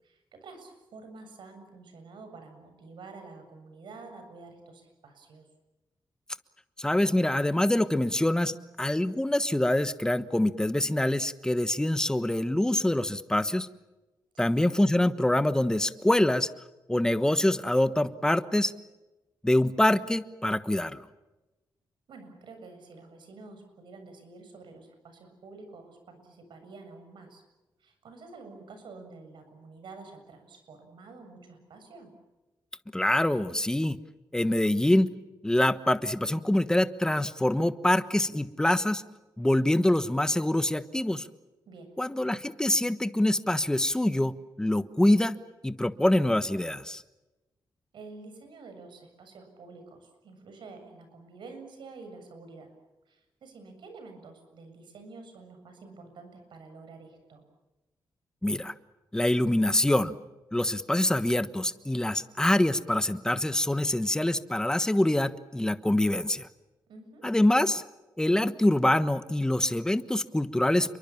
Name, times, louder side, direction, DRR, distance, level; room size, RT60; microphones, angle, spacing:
voice 1, 0.0-5.5 14.3-14.5 22.1-27.4 27.8-32.1 41.7-41.9 47.9-52.7 53.1-57.4 66.9-67.2, right 3 dB, 85° right, 6 dB, 7.5 m, -48 dB
voice 2, 6.8-13.7 14.4-16.5 16.9-18.7 19.4-21.0 32.9-34.0 34.3-35.1 35.4-39.0 39.4-41.3 42.0-44.3 44.6-45.3 45.6-47.0 58.4-58.7 59.1-60.2 60.5-66.5 67.2-67.8 68.2-71.0, left 1 dB, 10° left, 12 dB, 1.3 m, -25 dB
29.5 x 23.5 x 7.3 m, 1.1 s
wide cardioid pair, 130°, 8 cm